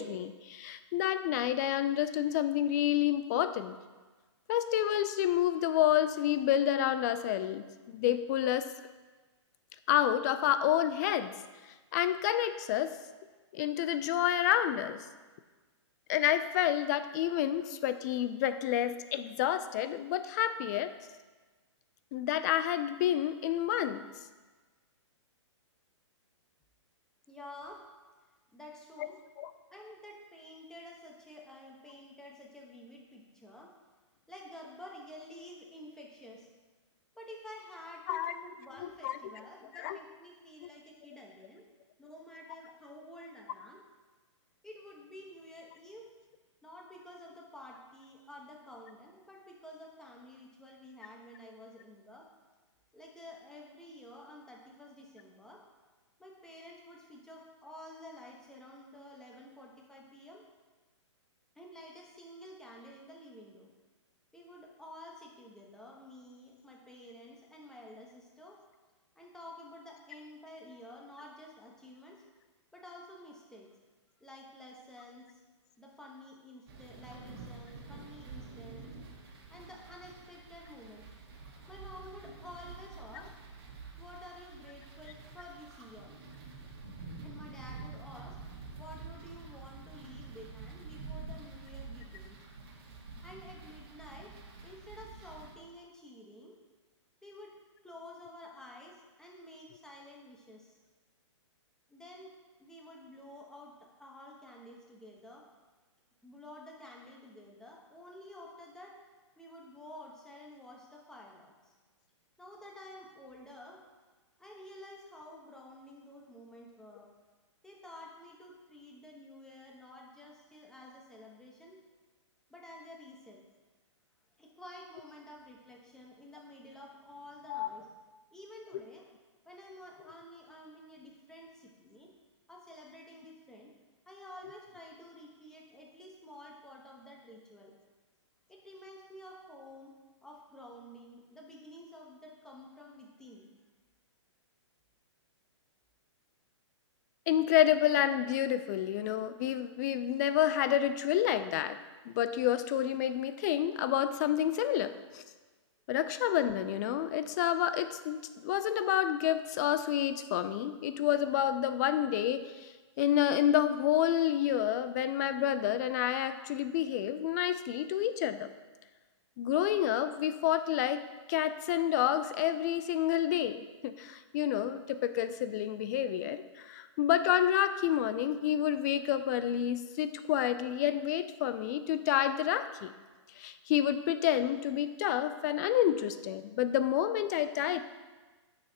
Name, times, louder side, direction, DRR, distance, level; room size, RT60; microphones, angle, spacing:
voice 1, 0.0-3.8 4.5-8.7 9.9-11.4 11.9-12.9 13.5-15.0 16.1-20.9 22.1-24.1 29.4-29.5 38.1-38.3 39.0-39.2 39.7-40.0 127.5-127.7 147.3-151.8 152.1-155.2 155.9-162.7 163.0-168.5 169.4-182.9 183.4-187.8, left 11 dB, 35° left, 12 dB, 0.4 m, -29 dB
voice 2, 27.3-27.9 28.5-29.2 29.7-33.7 34.3-36.5 37.1-41.7 42.0-43.8 44.6-46.1 46.6-52.3 52.9-55.6 56.2-60.5 61.5-63.7 64.3-68.6 69.2-72.2 72.7-73.7 74.2-75.4 75.8-78.9 79.5-81.1 81.7-83.3 84.0-86.1 87.2-88.4 88.8-92.4 93.2-94.3 94.6-96.6 97.2-97.6 97.8-100.8 101.9-102.3 102.6-105.4 106.2-108.9 109.4-111.7 112.4-113.8 114.4-117.1 117.6-121.8 122.5-123.4 124.4-127.9 128.3-129.0 129.4-132.1 132.5-133.7 134.1-137.7 138.5-139.9 140.2-143.6, left 1 dB, 5° left, -2 dB, 1.1 m, -51 dB
sound 1, 76.7-95.5, right 4 dB, 55° right, 1.7 m, -48 dB
9.4 x 6.5 x 2.9 m, 1.3 s
hypercardioid pair, 140°, 16 cm